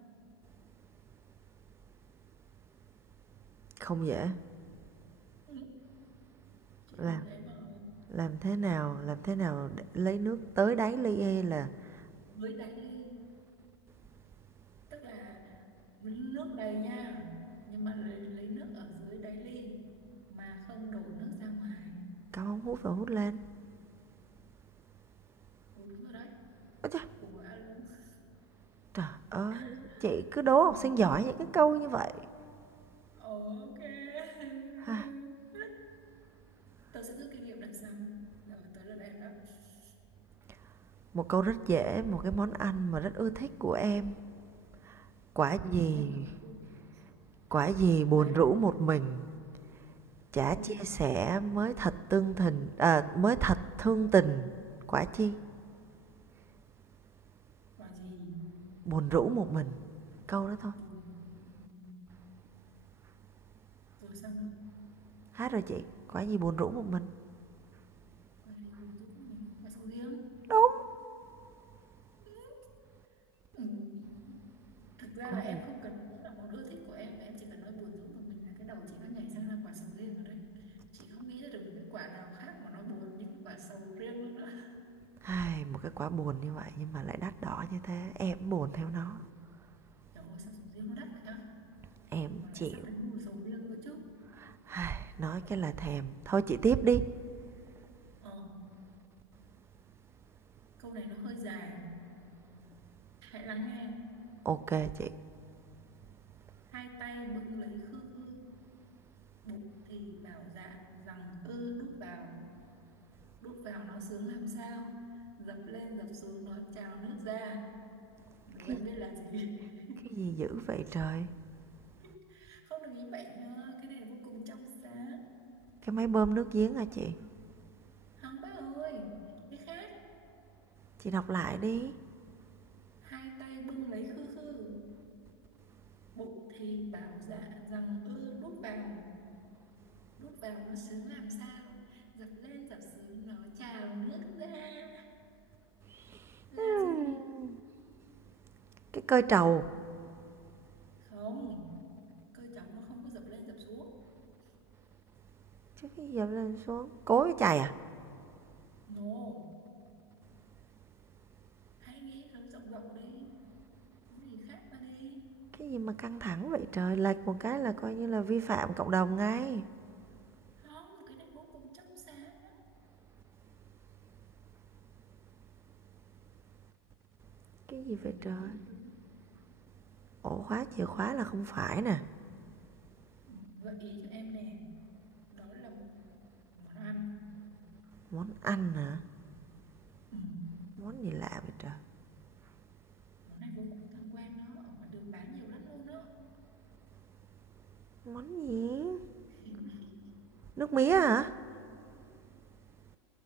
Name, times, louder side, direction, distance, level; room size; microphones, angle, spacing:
voice 1, 3.8-4.4 7.0-7.3 8.1-11.7 22.3-23.4 26.8-27.1 28.9-32.1 34.9-35.1 41.1-44.2 44.9-45.0 45.4-46.3 47.5-49.2 50.3-54.5 54.9-55.4 58.9-59.8 60.3-60.7 65.3-67.1 70.5-70.8 75.3-75.6 85.2-89.2 92.1-92.7 94.4-97.1 104.4-105.1 118.7-118.8 120.2-121.3 125.9-127.2 131.0-131.9 145.9-146.0 146.6-147.6 148.9-149.7 155.8-157.7 165.6-169.6 177.7-178.6 180.2-182.1 188.1-189.0 190.8-191.8 198.1-199.0 200.6-201.3, right 6 dB, 20° right, 0.4 m, -31 dB
voice 2, 5.5-5.8 6.9-7.9 12.3-13.2 14.9-15.6 16.0-17.4 17.7-19.9 20.3-22.2 25.7-26.4 27.2-28.2 29.5-30.1 30.7-30.8 33.1-36.0 36.9-39.9 45.4-47.1 47.8-48.3 50.5-51.0 57.8-58.5 60.7-61.1 61.5-62.0 64.0-64.5 68.4-70.3 72.2-72.6 73.5-74.4 75.0-84.8 89.2-89.3 90.1-91.5 92.3-94.1 98.2-98.7 100.8-101.9 103.2-104.1 106.7-108.5 109.4-112.5 113.4-117.7 118.5-120.1 122.0-125.3 128.2-130.0 133.0-134.9 136.1-139.1 140.2-145.1 146.5-147.3 151.0-151.8 152.3-154.0 158.9-159.5 161.8-163.4 164.1-165.3 170.6-172.6 177.9-179.0 183.3-184.8 185.3-186.0 186.5-187.3 190.1-190.6 193.2-196.1 199.3-200.0, right 1 dB, 70° right, 3.1 m, -44 dB
20.0 x 11.5 x 5.8 m
hypercardioid pair, 115°, 14 cm